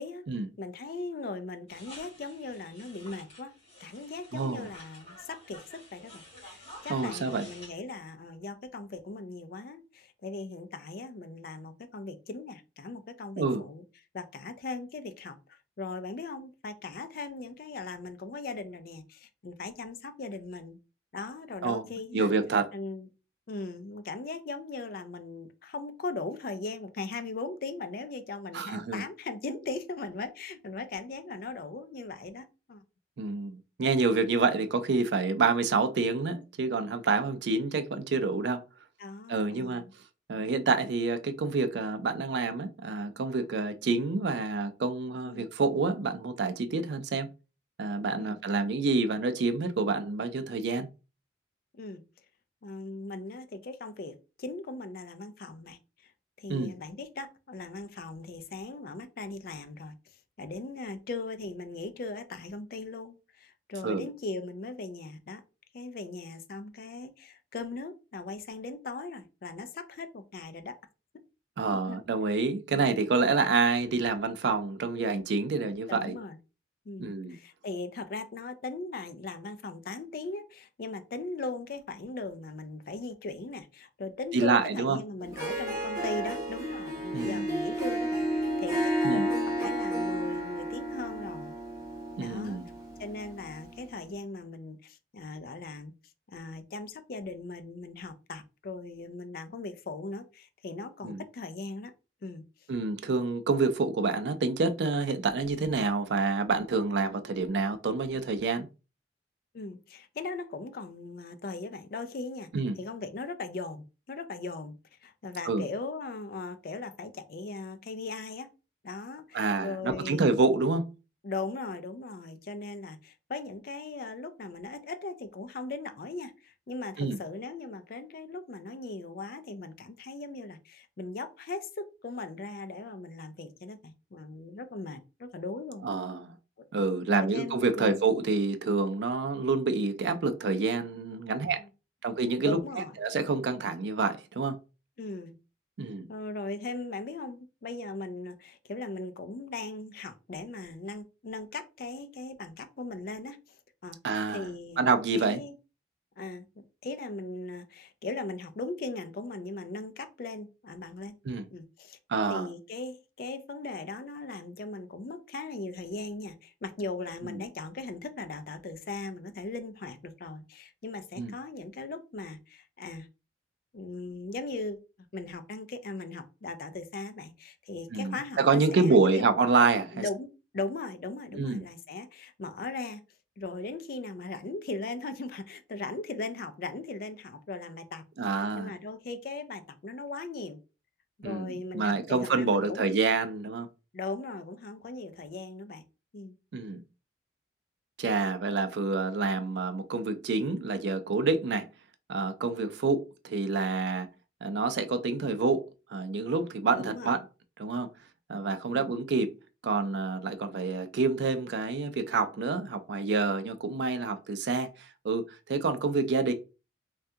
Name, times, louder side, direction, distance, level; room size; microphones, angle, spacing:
voice 1, 0.6-3.5 3.8-13.8 14.1-20.8 21.1-22.3 22.7-23.1 23.5-32.8 39.0-39.9 45.2-45.5 48.2-48.4 51.7-52.0 52.6-56.1 56.4-59.9 60.4-65.4 65.7-70.8 71.9-72.0 72.7-73.0 75.9-76.4 76.9-91.5 92.1-92.6 93.0-95.9 96.3-101.9 102.2-102.4 109.5-112.5 112.8-114.7 115.0-118.5 118.8-120.4 121.2-135.8 136.6-136.7 137.1-138.0 141.6-141.7 142.4-143.0 145.0-145.4 146.1-153.6 153.8-154.0 154.3-155.5 156.2-161.1 161.5-162.0 162.3-173.1 173.7-174.8 175.1-179.3 179.9-183.0 183.4-188.0 188.5-190.6 191.2-192.8 193.9-195.8 196.1-196.4 206.7-207.1 208.7-208.9, left 3 dB, 50° left, 0.4 m, -39 dB
sound 1, 1.7-7.7, left 1 dB, 35° left, 1.8 m, -50 dB
voice 2, 4.3-4.7 6.9-7.5 13.4-13.6 21.6-21.8 22.1-22.7 28.5-29.0 33.2-38.6 39.3-39.8 40.3-47.3 47.8-50.9 56.5-56.7 63.8-64.1 71.6-76.2 77.0-77.4 84.3-85.0 87.1-87.5 89.0-89.3 92.2-92.7 101.0-101.2 102.7-108.7 112.5-112.8 115.5-115.6 119.3-120.9 127.0-127.2 135.8-136.3 136.7-141.6 142.0-144.6 145.8-146.1 154.0-154.5 154.8-155.4 161.3-161.4 162.1-162.5 167.2-167.4 171.2-171.3 177.9-180.0 181.3-181.6 188.2-188.7 191.2-193.7 196.5-196.8 198.0-201.6 202.1-204.1 204.4-207.2 207.6-207.9 208.3-209.3 209.6-216.3, right 4 dB, 70° right, 0.4 m, -28 dB
Harp, 85.2-93.8, right 1 dB, 15° right, 1.1 m, -32 dB
3.3 x 2.3 x 2.7 m
head